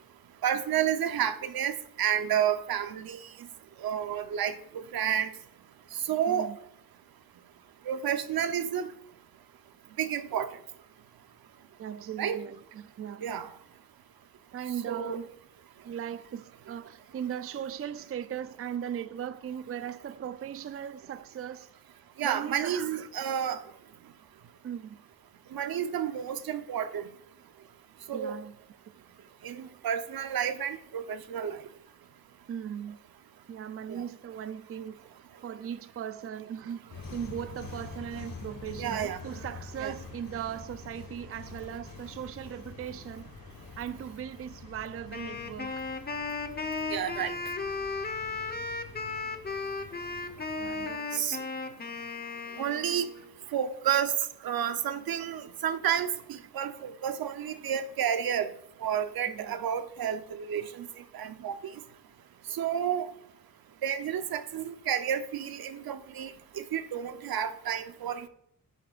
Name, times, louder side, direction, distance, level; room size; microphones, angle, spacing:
voice 1, 0.4-3.2 3.8-5.3 6.1-6.5 7.9-8.9 10.0-10.5 12.2-12.4 13.2-13.5 14.9-15.2 22.2-23.6 25.5-27.0 28.1-28.4 29.4-31.6 33.9-34.0 38.8-39.2 39.8-39.9 46.9-47.4 51.1-51.4 52.6-53.1 53.5-54.1 54.4-58.5 58.8-60.9 61.1-61.6 62.5-63.1 63.8-68.3, right 9 dB, 75° right, 0.9 m, -30 dB
voice 2, 6.3-6.6 11.8-13.3 14.5-15.3 15.8-21.7 22.2-23.1 24.6-25.0 28.1-28.6 32.5-33.0 33.5-35.0 35.4-36.8 37.1-43.3 43.8-45.8 50.6-51.3 59.3-59.6, right 9 dB, 40° right, 0.4 m, -38 dB
sound 1, 36.9-50.9, left 4 dB, 65° left, 1.6 m, -46 dB
Wind instrument woodwind instrument, 45.1-53.3, left 4 dB, 25° left, 1.0 m, -35 dB
11.0 x 10.0 x 2.5 m
cardioid pair, 90°, 36 cm